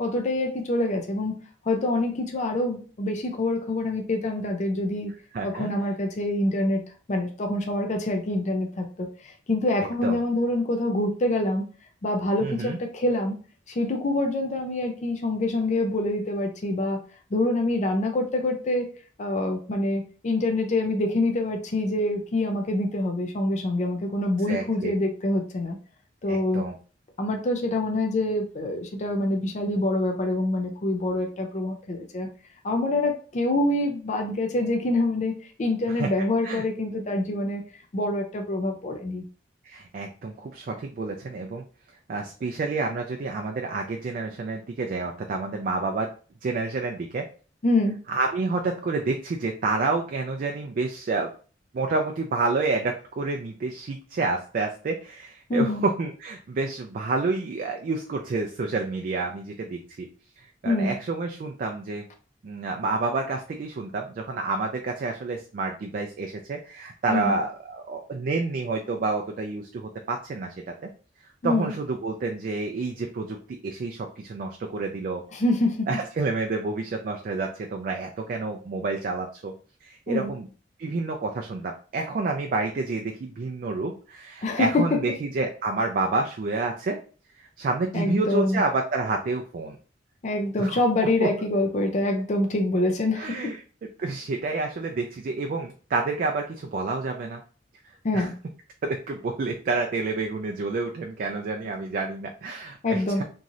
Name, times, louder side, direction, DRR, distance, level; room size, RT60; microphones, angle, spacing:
voice 1, 0.0-1.3 1.7-5.1 5.4-6.8 7.1-11.7 12.0-13.3 13.7-17.0 17.3-18.9 19.2-25.8 26.2-26.6 27.2-32.3 32.6-37.6 37.9-39.2 47.6-48.0 55.5-55.8 60.7-60.9 67.1-67.4 71.4-71.7 75.3-75.9 80.1-80.3 84.4-84.8 87.9-88.6 90.2-93.5 98.0-98.3 102.8-103.2, left 2 dB, 40° left, 3 dB, 0.4 m, -25 dB
voice 2, 5.3-5.7 10.0-10.2 12.4-12.8 24.5-24.9 26.3-26.8 35.9-36.1 36.4-36.6 39.6-41.6 42.1-46.1 46.4-47.3 48.1-51.3 51.7-60.1 60.4-62.1 62.4-70.7 71.4-73.4 73.6-75.2 75.9-79.5 79.8-80.5 80.8-87.0 87.6-89.8 90.6-91.3 93.2-93.6 94.0-97.4 98.1-98.3 98.8-103.2, right 3 dB, 50° right, 3 dB, 0.3 m, -29 dB
3.0 x 2.6 x 2.5 m, 0.39 s
head